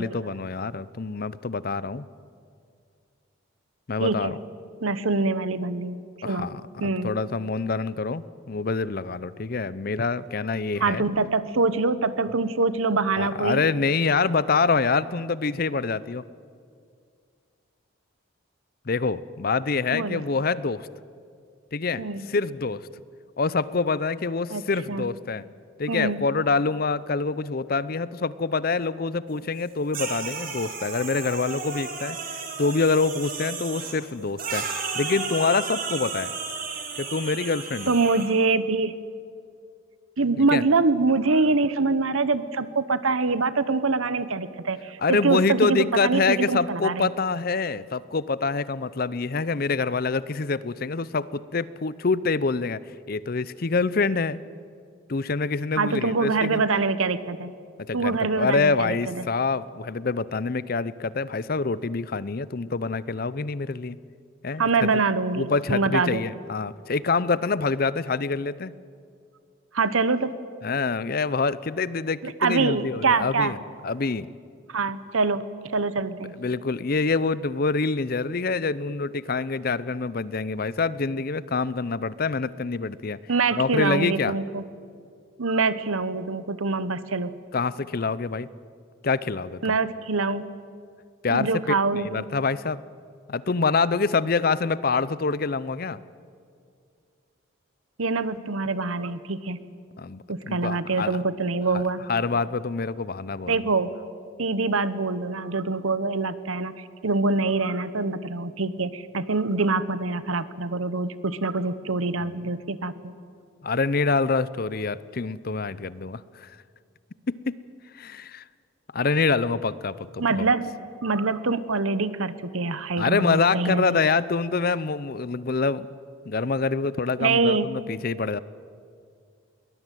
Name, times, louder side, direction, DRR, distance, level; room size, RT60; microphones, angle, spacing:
voice 1, 0.0-2.0 3.9-4.4 6.2-11.1 13.2-16.2 18.9-20.9 21.7-22.9 23.4-25.5 25.8-36.3 37.0-38.0 40.4-40.6 45.0-52.8 53.1-54.4 55.1-56.6 57.9-64.0 64.4-64.9 65.4-68.7 70.6-73.6 73.8-74.3 76.4-83.2 83.6-84.3 87.5-88.5 89.0-89.8 91.2-92.8 93.3-96.0 100.0-101.2 101.7-101.8 102.1-103.6 112.2-112.3 113.6-116.6 117.3-117.6 117.9-118.4 118.9-120.5 123.0-125.9 126.2-128.4, left 4 dB, 45° left, 18 dB, 0.6 m, -26 dB
voice 2, 4.0-4.3 4.8-6.0 6.2-6.5 6.8-7.1 10.8-13.6 19.9-20.2 22.0-22.2 24.5-24.6 24.9-25.0 25.9-26.2 37.9-38.9 40.2-47.1 55.8-57.5 57.9-59.3 64.6-66.2 69.7-70.3 72.2-73.5 74.7-75.4 75.7-76.3 83.3-84.6 85.4-87.3 89.6-90.4 91.3-92.2 98.0-99.6 100.3-102.0 103.5-103.9 104.4-113.1 120.2-120.7 121.0-124.0 127.2-127.7, right 3 dB, 90° right, 15 dB, 1.1 m, -24 dB
sound 1, 29.9-34.0 34.4-38.3, right 5 dB, 45° right, 3.5 m, -33 dB
22.0 x 19.5 x 9.2 m, 2.3 s
head